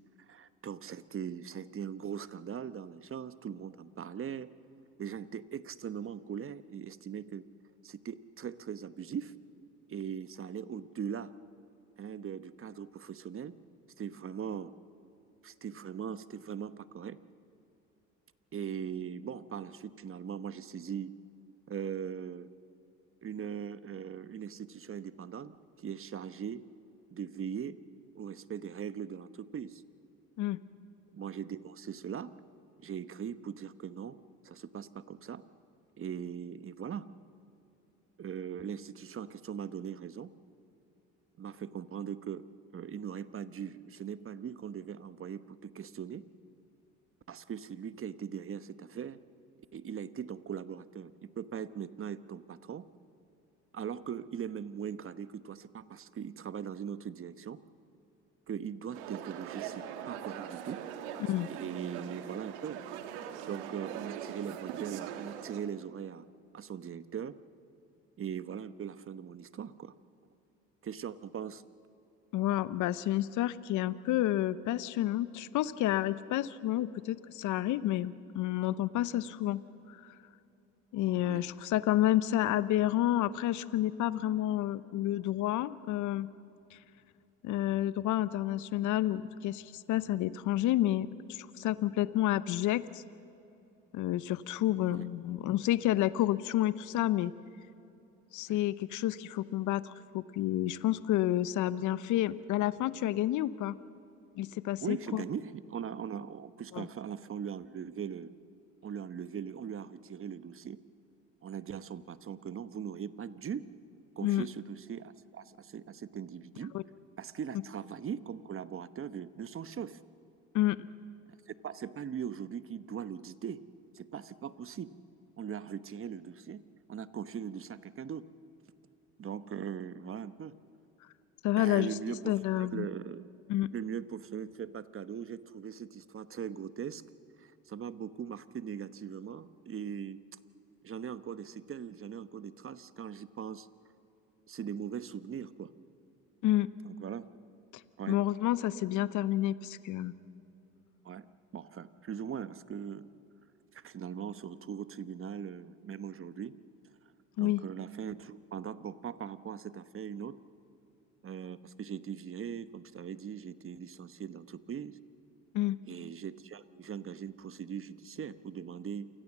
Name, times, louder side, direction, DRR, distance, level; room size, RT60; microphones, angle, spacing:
voice 1, 0.3-4.5 5.0-7.4 7.8-9.3 9.9-11.3 12.0-13.5 14.0-14.7 15.4-17.2 18.5-21.1 21.7-22.5 23.2-26.6 27.1-27.8 28.1-29.8 31.1-32.3 32.8-34.2 34.4-35.4 36.0-37.1 38.2-40.3 41.4-42.4 42.7-46.2 47.3-49.2 49.7-52.8 53.7-57.6 58.5-60.8 61.5-62.8 63.5-66.3 66.5-67.3 68.2-69.9 70.8-71.6 81.2-81.4 94.9-95.0 98.5-98.6 104.8-108.3 108.8-110.8 111.4-113.7 114.2-116.7 117.2-120.0 121.5-123.6 123.9-124.9 125.4-126.6 126.9-128.2 129.2-130.5 131.6-133.3 133.7-137.0 137.4-140.2 140.8-143.7 144.5-145.7 146.8-147.3 148.0-148.2 151.0-151.2 151.5-153.0 153.7-156.5 157.4-160.4 161.2-165.0 165.9-169.1, right 8 dB, 40° right, 15 dB, 1.1 m, -40 dB
sound 1, 58.9-65.7, right 9 dB, 90° right, 1.6 m, -42 dB
voice 2, 72.3-79.6 79.9-80.1 80.9-86.3 86.7-86.8 87.4-93.0 93.9-97.3 98.3-103.8 104.3-105.2 106.7-106.9 114.2-114.4 116.7-116.8 120.5-120.9 131.4-131.9 132.3-132.9 133.5-133.7 146.4-146.7 147.7-147.8 148.1-150.1 157.4-157.6 165.5-165.8, left 14 dB, 65° left, 16 dB, 0.8 m, -30 dB
28.0 x 20.0 x 7.4 m, 2.8 s
supercardioid pair, 70°, 33 cm